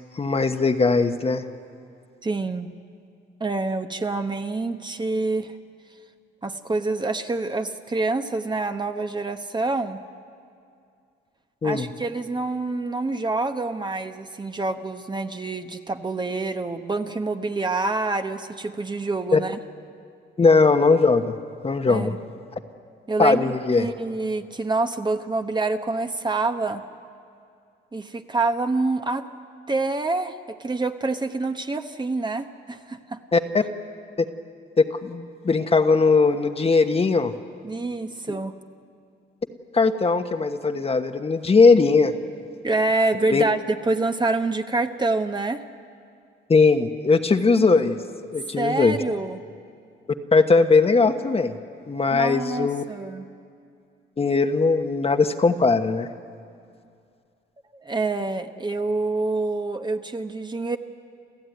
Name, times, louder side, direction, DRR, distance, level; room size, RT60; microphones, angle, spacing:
voice 1, 0.2-1.4 11.6-11.9 19.3-19.4 20.4-21.4 21.6-22.1 23.2-23.9 33.3-33.6 34.2-34.3 34.8-37.3 39.7-42.1 43.3-43.4 46.5-48.0 48.3-48.9 50.3-51.5 51.9-52.8 54.2-56.1, left 4 dB, 30° left, 7 dB, 1.2 m, -19 dB
voice 2, 2.2-2.7 3.4-5.5 6.4-10.0 11.6-19.6 21.9-22.2 23.1-26.8 27.9-29.2 29.7-33.2 37.6-38.5 42.6-45.6 48.6-49.4 52.1-53.3 57.8-60.8, right 3 dB, 20° right, 7 dB, 1.1 m, -26 dB
29.0 x 14.0 x 9.4 m, 2.4 s
cardioid pair, 90°, 20 cm